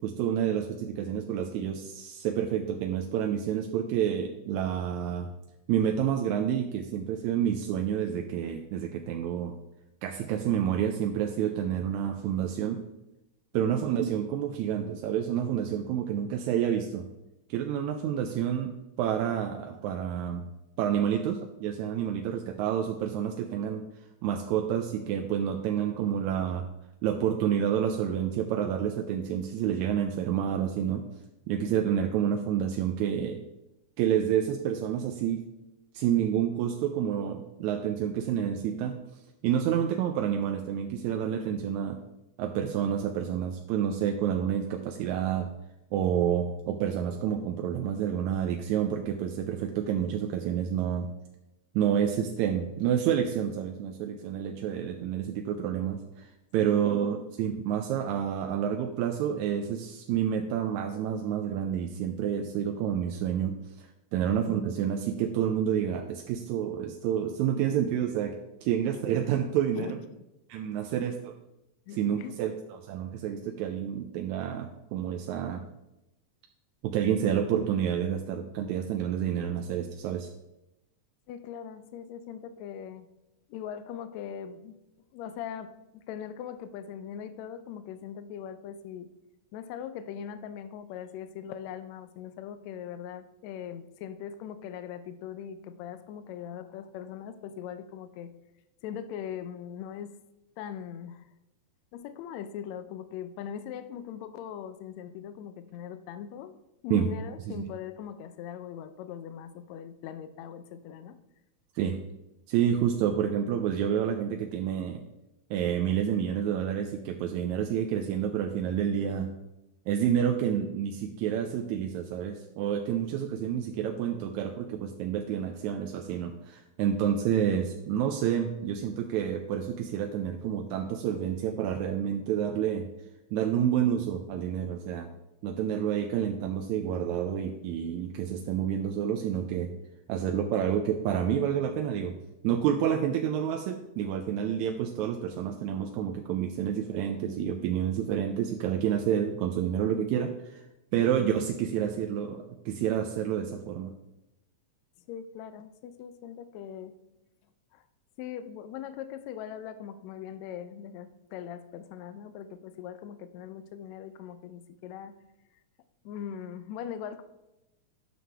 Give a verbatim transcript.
justo una de las justificaciones por las que yo sé perfecto que no es por ambición es porque la, mi meta más grande y que siempre ha sido mi sueño desde que, desde que tengo casi casi memoria, siempre ha sido tener una fundación, pero una fundación como gigante, ¿sabes? Una fundación como que nunca se haya visto. Quiero tener una fundación para, para, para animalitos, ya sean animalitos rescatados o personas que tengan mascotas y que pues no tengan como la, la oportunidad o la solvencia para darles atención si se les llegan a enfermar o así, ¿no? Yo quisiera tener como una fundación que, que les dé a esas personas así sin ningún costo como la atención que se necesita. Y no solamente como para animales, también quisiera darle atención a, a personas, a personas, pues no sé, con alguna discapacidad o, o personas como con problemas de alguna adicción, porque pues sé perfecto que en muchas ocasiones no, no es este, no es su elección, ¿sabes? No es su elección el hecho de, de tener ese tipo de problemas. Pero sí, más a, a, a largo plazo, esa es mi meta más, más, más grande y siempre ha sido como mi sueño, tener una fundación así que todo el mundo diga, es que esto, esto, esto no tiene sentido, o sea, ¿quién gastaría tanto dinero en hacer esto? Si nunca se ha visto, o sea, nunca se ha visto que alguien tenga como esa, o que alguien se dé la oportunidad de gastar cantidades tan grandes de dinero en hacer esto, ¿sabes? Sí, claro, sí, sí, siento que igual como que, o sea, tener como que pues el dinero y todo, como que siento que igual pues si no es algo que te llena también como por así decirlo el alma, o si no es algo que de verdad eh, sientes como que la gratitud y que puedas como que ayudar a otras personas, pues igual y como que siento que mm, no es tan, no sé cómo decirlo, como que para mí sería como que un poco sin sentido como que tener tanto Sí, dinero sí, sin sí. poder como que hacer algo igual por los demás o por el planeta o etcétera, ¿no? Sí, sí, justo. Por ejemplo, pues yo veo a la gente que tiene eh, miles de millones de dólares y que pues su dinero sigue creciendo, pero al final del día es dinero que ni siquiera se utiliza, ¿sabes? O que en muchas ocasiones ni siquiera pueden tocar porque pues está invertido en acciones o así, ¿no? Entonces, no sé, yo siento que por eso quisiera tener como tanta solvencia para realmente darle, darle un buen uso al dinero, o sea, no tenerlo ahí calentándose y guardado y, y que se esté moviendo solo, sino que hacerlo para algo que para mí valga la pena, digo. No culpo a la gente que no lo hace, digo, al final del día pues todas las personas tenemos como que convicciones diferentes y opiniones diferentes y cada quien hace con su dinero lo que quiera, pero yo sí quisiera hacerlo, quisiera hacerlo de esa forma. Sí, claro, sí, sí, siento que sí, bu- bueno, creo que eso igual habla como que muy bien de, de las, de las personas, ¿no? Porque pues igual como que tener mucho dinero y como que ni siquiera, mm, bueno, igual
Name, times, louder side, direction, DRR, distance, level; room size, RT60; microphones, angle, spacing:
voice 1, 0.0-5.3 5.7-9.5 10.0-12.8 13.5-17.1 17.5-18.7 19.0-20.5 20.8-23.8 24.2-26.7 27.0-31.1 31.5-33.4 34.0-35.4 35.9-39.0 39.4-42.0 42.4-45.5 45.9-51.1 51.8-68.4 68.6-70.0 70.5-71.3 71.9-72.5 72.9-75.7 76.8-80.3 106.9-107.1 107.5-107.7 111.8-112.0 112.5-115.0 115.5-119.3 119.9-132.9 133.3-135.1 135.4-139.7 140.1-142.2 142.4-150.6 150.9-153.9, right 9 dB, 80° right, 4 dB, 1.9 m, -29 dB
voice 2, 70.7-71.0 71.9-72.4 81.3-83.0 83.5-84.7 85.1-89.1 89.5-98.3 98.8-100.2 100.6-101.2 101.9-106.5 106.8-111.2 143.2-143.3 145.3-145.4 151.0-151.1 155.1-157.0 157.7-157.8 158.2-165.2 166.0-167.2, left 9 dB, 80° left, 12 dB, 1.8 m, -40 dB
9.3 x 6.3 x 3.4 m, 0.92 s
omnidirectional pair, 3.4 m